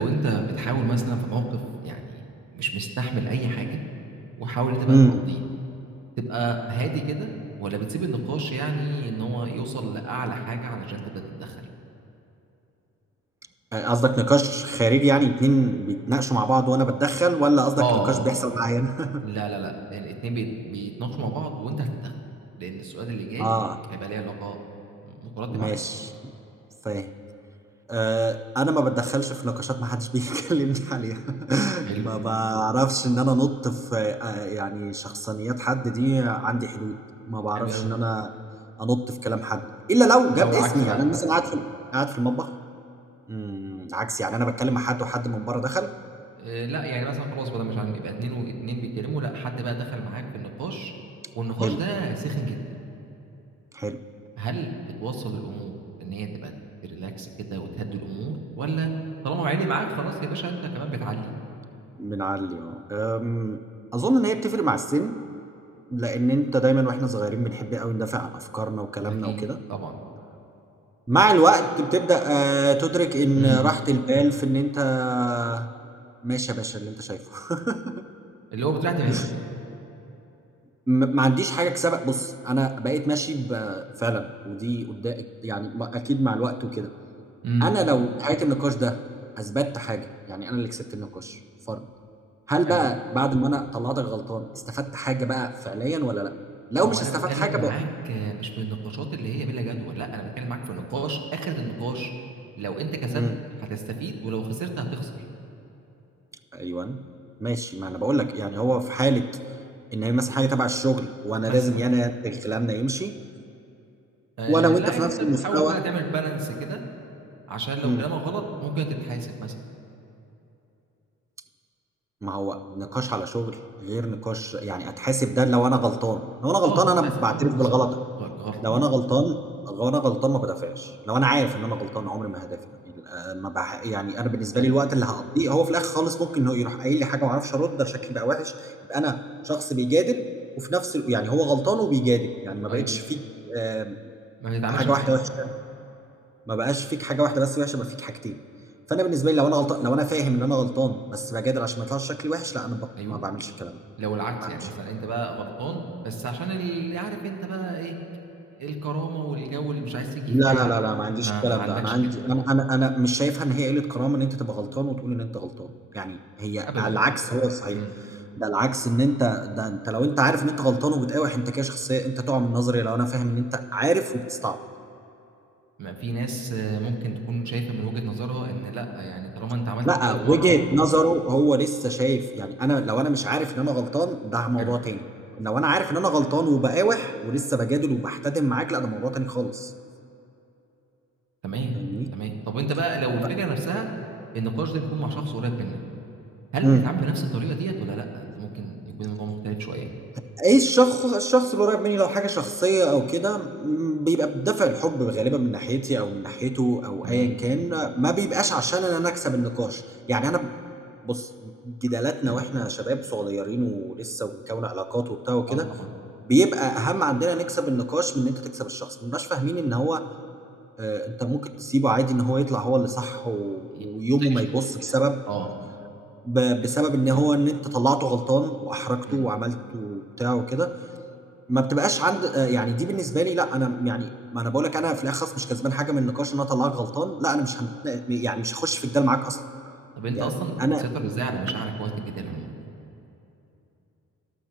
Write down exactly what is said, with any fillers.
لو أنت بتحاول مثلًا في موقف يعني مش مستحمل أي حاجة، وحاول أنت بقى إمم. تقضّيه، تبقى هادي كده والّا بتسيب النقاش يعني إن هو يوصل لأعلى حاجة علشان تبدأ تتدخّل؟ آآ قصدك نقاش خارجي يعني اتنين بيتناقشوا مع بعض وأنا باتدخّل والّا قصدك نقاش آه. بيحصل معايا أنا؟ لا، لا، لأ، الاتنين بيت بيتناقشوا مع بعض وأنت هتتدخّل، لإن السؤال اللي جاي آه. هيبقى ليه علاقة مترتِّب عليه. ماشي، فاهم. آآ أنا ما باتدخّلش في نقاشات ما حدّش بييجي يكلّمني عليها، حلو. ما باعرفش إن أنا أنُط في آآ يعني شخصانيات حد دي عندي حدود، ما حلو باعرفش إن أوي. أنا أنُط في كلام حد، إلا لو جاب لو اسمي، العكس يعني بقى؟ أنا مثلًا قاعد في ال قاعد في المطبخ إمم، عكس يعني أنا باتكلّم مع حد وحد من برّه دخل؟ آآ لأ، يعني مثلًا خلاص بدل مش عن يبقى اتنين واتنين بيتكلّموا، لأ، حد بقى دخل معاك في النقاش والنقاش حلو. ده سِخِن جدًا. حلو. هل بتوصّل الأمور إن هي تبقى تريلاكس كده وتهدّي الأمور والّا طالما عِلي معاك خلاص يا باشا أنت كمان بتعلّي؟ بنعلّي آه. آمم أظُن إن هي بتفرق مع السِن، لإن أنت دايمًا وإحنا صغيرين بنحب أوي ندافع عن أفكارنا وكلامنا أكيد، وكده. طبعًا. مع الوقت بتبدأ تُدرك إن إمم. راحة البال في إن أنت ماشي يا باشا اللي أنت شايفه. اللي هو بتريّح دماغك. م ما عنديش حاجة كسبق بُص، أنا بقيت ماشي ب فعلًا ودي قُدّا يعني م أكيد مع الوقت وكده، إمم. أنا لو نهاية النقاش ده أثبتت حاجة، يعني أنا اللي كسبت النقاش فرضًا، هل حلو. بقى بعد ما أنا طلّعتك غلطان استفدت حاجة بقى فعليًا والّا لأ؟ لو ما هو مش أنا هاستفاد باتكلّم حاجة ب معاك مش في النقاشات اللي هي بلا جدوى، لأ، أنا باتكلّم معاك في نقاش آخِر النقاش لو أنت كسبت إمم. هتستفيد ولو خسرت هتخسر. أيوًا، ماشي، ما أنا باقول لك يعني هو في حالة إن هي مثلًا حاجة تبع الشغل وأنا لازم مثلًا. يا أنا يا أنت كلامنا يمشي وأنا آآ وأنت لأ، في يعني نفس أنت بتحاول بقى المستوى تعمل balance كده عشان لو إمم. كلامك غلط ممكن تتحاسب مثلًا. ما هو نقاش على شغل غير نقاش يعني أتحاسب ده لو أنا غلطان، لو أنا غلطان آه، أنا مثلًا، باعترف مثلًا بالغلط، غ لو غلطان. أنا غلطان لو أنا غلطان ما بادافعش، لو أنا عارف إن أنا غلطان عمري ما هادافع، ال آآ ما باح يعني أنا بالنسبة لي حلو. الوقت اللي هاقضّيه هو في الآخر خالص ممكن هو يروح قايل لي حاجة ما اعرفش أرُد، ده شكلي بقى وِحِش، يبقى أنا شخص بيجادل وفي نفس ال يعني هو غلطان وبيجادل، يعني ما بقِتش أيوه. فيك آمم ما بتتعاملش حاجة واحدة معاه. وِحشة، ما بقاش فيك حاجة واحدة بس وِحشة، بقى فيك حاجتين، فأنا بالنسبة لي لو أنا غلطان لو أنا فاهم إن أنا غلطان بس باجادل عشان ما يطلعش شكلي وِحِش، لأ أنا بط ما أيوه. باعملش الكلام ده، لو ما العكس يعني باعملش مثلًا أنت بقى غلطان بس عشان ال عارف أنت بقى إيه، الكرامة والجو اللي مش عايز تيجي فيه لا، لا، لا، يعني، لا، ما عنديش ما ما الكلام ده، أنا عندكش كده. عندي أنا أنا أنا مش شايفها إن هي قِلّة كرامة إن أنت تبقى غلطان وتقول إن أنت غلطان، يعني هي على أبدًا. العكس هو الصحيح، إمم. ده العكس إن أنت ده أنت لو أنت عارف إن أنت غلطان وبتقاوح أنت كده شخصية أنت تُقع من نظري لو أنا فاهم إن أنت عارف وبتستعبط. ما في ناس ممكن تكون شايفة من وجهة نظرها إن لأ، يعني طالما أنت عملت لأ، كده مرّة وجهة نظره هو لسه شايف يعني أنا لو أنا مش عارف إن أنا غلطان ده حلو. موضوع تاني، لو أنا عارف إن أنا غلطان وباقاوح ولسه باجادل وباحتدم معاك لأ، ده موضوع تاني خالص. تمام، فاهمني؟ تمام. طب وأنت بقى لو ف الفكرة نفسها النقاش ده بيكون مع شخص قريب منك، هل بتتعامل إمم. بنفس الطريقة ديّة والّا لأ، ممكن يكون الموضوع مختلف شوية؟ إيه الشخص الشخص القريب مني لو حاجة شخصية أو كده م بيبقى بدافع الحب غالبًا من ناحيتي أو من ناحيته أو أيًا تمام. كان، ما بيبقاش عشان إن أنا أكسب النقاش، يعني أنا ب بُص جدالاتنا وإحنا شباب صغيرين ولسه وبنكوّن علاقات وبتاع آه وكده، طبعًا. بيبقى أهم عندنا نكسب النقاش من إن أنت تكسب الشخص، ما بنبقاش فاهمين إن هو آآ أنت ممكن تسيبه عادي إن هو يطلع هو اللي صح و ويومه ما يطيش يبُص بسبب آه. ب بسبب إن هو إن أنت طلّعته غلطان وأحرجته إمم. وعملت وبتاع وكده، ما بتبقاش عند آآ يعني دي بالنسبة لي لأ، أنا م يعني ما أنا باقول لك أنا في الآخر خالص مش كسبان حاجة من النقاش إن أنا أطلّعك غلطان، لأ أنا مش هنتنا يعني مش هاخش في جدال معاك أصلًا، طب أنت أصلًا يعني أنا بتسيطر إزاي على مشاعرك وقت الجدال عمومًا؟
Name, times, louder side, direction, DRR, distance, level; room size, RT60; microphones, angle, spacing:
voice 1, 0.0-2.2 2.5-3.8 4.4-5.0 5.2-5.4 6.3-7.3 7.6-11.6 17.8-18.2 19.2-22.1 22.6-23.5 23.9-24.6 25.0-25.8 31.9-32.1 37.5-37.9 40.3-41.0 46.4-50.9 51.3-52.6 54.4-56.5 56.8-58.9 59.2-61.3 69.1-69.4 69.7-69.9 73.4-73.6 78.5-79.4 87.4-87.7 92.7-92.8 96.8-102.1 102.6-103.2 103.6-105.1 111.4-111.8 114.4-116.8 117.5-119.5 126.6-127.7 128.2-128.9 134.5-134.7 142.7-142.9 144.4-145.1 153.0-153.2 154.0-157.9 158.6-160.7 161.2-161.9 166.7-167.0 167.7-167.9 175.8-180.5 184.6-184.8 191.4-191.8 192.1-193.9 194.3-195.8 196.5-199.9 207.0-207.3 212.3-212.4 215.5-215.9 223.7-223.9 224.3-224.6 225.3-225.5 227.1-227.2 229.1-229.2 240.0-242.5, right 4 dB, 70° right, 5 dB, 1.1 m, -29 dB
voice 2, 4.9-5.2 13.7-19.3 23.4-23.8 25.5-26.3 26.8-27.1 27.9-37.0 37.3-38.3 38.8-42.5 43.3-45.9 51.6-51.8 53.7-54.0 62.0-63.6 63.9-65.2 65.9-69.6 71.1-75.7 76.2-78.0 79.1-79.3 80.9-86.9 87.6-89.0 89.4-91.4 91.7-91.9 92.5-96.3 96.7-97.7 103.1-103.4 106.5-107.0 107.4-109.3 109.9-113.2 114.5-115.8 117.8-118.0 122.2-128.0 128.6-132.6 132.9-140.3 140.6-144.0 144.7-145.5 146.5-148.4 148.9-153.8 154.4-154.5 160.3-167.8 168.4-174.6 179.8-185.0 185.4-189.7 191.8-192.1 196.6-196.9 200.4-209.8 210.1-210.5 211.0-215.7 216.3-220.1 220.8-225.2 226.2-230.8 231.5-239.4 240.2-240.3 240.6-240.9, right 2 dB, 10° right, 11 dB, 0.3 m, -24 dB
12.0 x 6.3 x 5.9 m, 2.8 s
cardioid pair, 90°, 30 cm